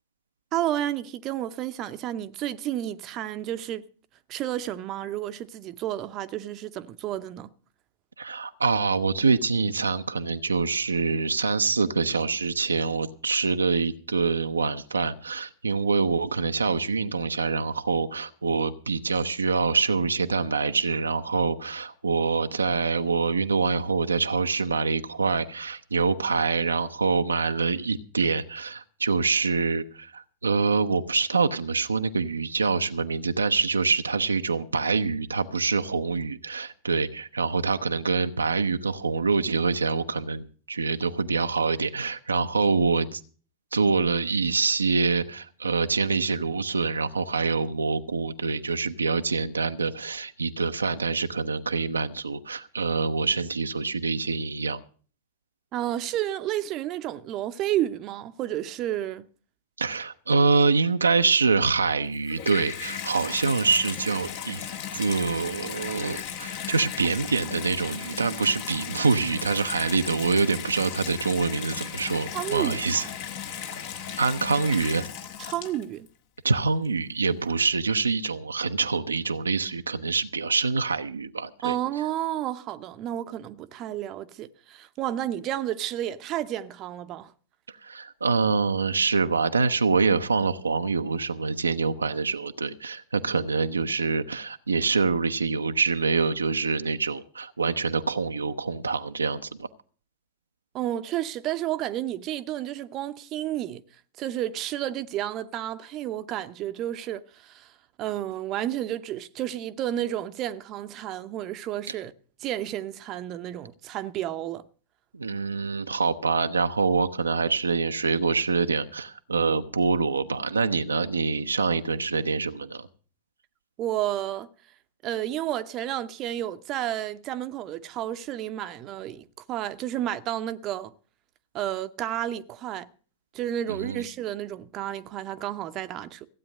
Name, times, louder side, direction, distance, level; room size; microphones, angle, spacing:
voice 1, 0.5-3.9 4.3-7.5 55.7-59.3 72.3-73.1 75.4-76.1 81.6-87.3 100.7-103.8 104.2-107.7 108.0-112.1 112.4-114.6 123.8-124.5 125.0-130.9 131.5-132.9 133.3-136.3, right 12 dB, 35° right, 0.8 m, -31 dB
voice 2, 8.2-43.2 43.7-54.8 59.8-64.6 64.9-73.1 74.2-75.1 76.4-81.8 87.8-99.7 115.1-122.9 133.7-134.0, right 4 dB, 75° right, 0.6 m, -25 dB
Water tap faucet / Bathtub (filling or washing), 62.0-76.1 76.8-76.9, left 9 dB, 50° left, 1.6 m, -36 dB
15.5 x 8.7 x 6.4 m
figure-of-eight pair, 90°, 0 cm